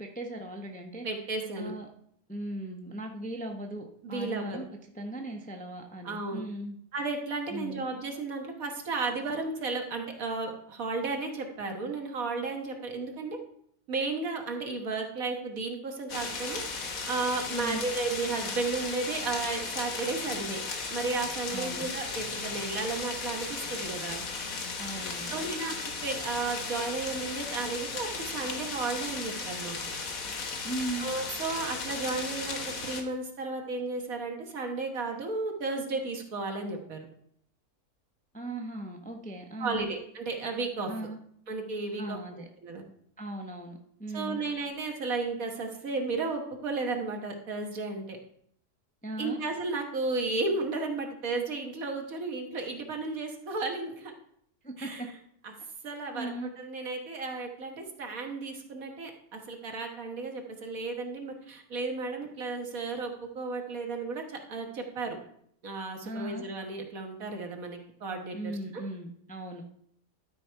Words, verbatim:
పెట్టేసారు ఆల్రెడీ. అంటే పెట్టేసాను. ఆహ్, హ్మ్. నాకు వీలవ్వదు ఆదివారం వీలవ్వదు. ఖచ్చితంగా నేను సెలవ అని. అవును. హ్మ్. అదెట్లా అంటే నేను హ్మ్. జాబ్ చేసిన దాంట్లో ఫస్ట్ ఆదివారం సెలవు అంటే ఆహ్, హాలిడే అనే చెప్పారు. నేను హాలిడే అని చెప్పా. ఎందుకంటే మెయిన్‌గా అంటే ఈ వర్క్ లైఫ్ దీనికోసం కాకపోయినా ఆహ్, హ్మ్. మ్యారేజ్ అయింది. హస్బెండ్ ఉండేది ఆహ్, సాటర్‌డే, సండే. మరి ఆ సండే అవును. కూడా ఎక్కడికైనా ఎళ్ళాలన్నా అట్లా అనిపిస్తది గదా! సో, అవునండి. నేను అప్పుడు పె ఆహ్, జాయిన్ అయ్యే ముందే అడిగితే అప్పుడు సండే హాలిడే అని చెప్పారు మాకు. హ్మ్. ఓహ్! సో, అట్లా జాయిన్ అయిన ఒక త్రీ మంత్స్ తర్వాత ఏం చేశారంటే సండే కాదు థర్స్‌డే తీసుకోవాలని చెప్పారు. ఆహా! ఓకే. ఆ! హాలిడే. అంటే ఆహ్, వీక్ ఆ! ఆఫ్. మనకి ఆ! వీక్ ఆఫ్ అదే. ఉంటది కదా! అవునవును. సో, హ్మ్. నేనైతే అసల ఇంకా ససేమిరా ఒప్పుకోలేదనమాట థర్స్‌డే అంటే. ఆ! ఇంకా అసలు నాకు ఏమి ఉండదనమాట. థర్స్‌డే ఇంట్లో కూర్చొని ఇంట్లో ఇంటి పనులు చేసుకోవాలి ఇంకా. అస్సల ఆ! వర్కౌట్ నేనైతే ఆహ్, ఎట్లా అంటే స్టాండ్ తీసుకున్నట్టే అసలు కరాకండిగా చెప్పేసా. లేదండి మ లేదు మేడం ఇట్లా సార్ ఒప్పుకోవట్లేదని కూడా చ ఆహ్, చెప్పారు. ఆహ్, ఆ! సూపర్వైజర్ అని అట్లా ఉంటారు గదా! మనకి కోఆర్డినేటర్స్. హ్మ్. హ్మ్. అవును.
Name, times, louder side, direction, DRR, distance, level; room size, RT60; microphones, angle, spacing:
voice 1, 0.0-1.1 1.5-1.9 2.3-4.7 4.9-6.8 7.5-7.8 17.5-17.9 21.5-21.8 24.8-25.4 30.6-31.1 38.3-39.9 40.8-41.2 42.0-42.5 43.2-44.4 49.0-49.4 54.6-55.1 56.1-56.5 66.0-66.5 68.3-69.6, right 1 dB, 10° left, 3 dB, 0.6 m, -38 dB
voice 2, 1.0-1.7 4.0-4.6 6.0-6.4 6.9-13.4 13.9-16.6 17.1-20.6 20.9-24.2 25.3-25.7 26.0-29.8 31.0-37.0 39.6-40.9 41.5-42.2 42.6-42.8 44.1-48.2 49.2-54.1 54.8-55.0 55.4-55.5 55.8-56.3 56.6-65.2 65.6-68.5, right 3 dB, 65° right, 3 dB, 1.7 m, -33 dB
sound 1, 16.1-33.0, left 4 dB, 65° left, 1.7 m, -36 dB
12.5 x 5.0 x 4.5 m, 0.69 s
omnidirectional pair, 1.6 m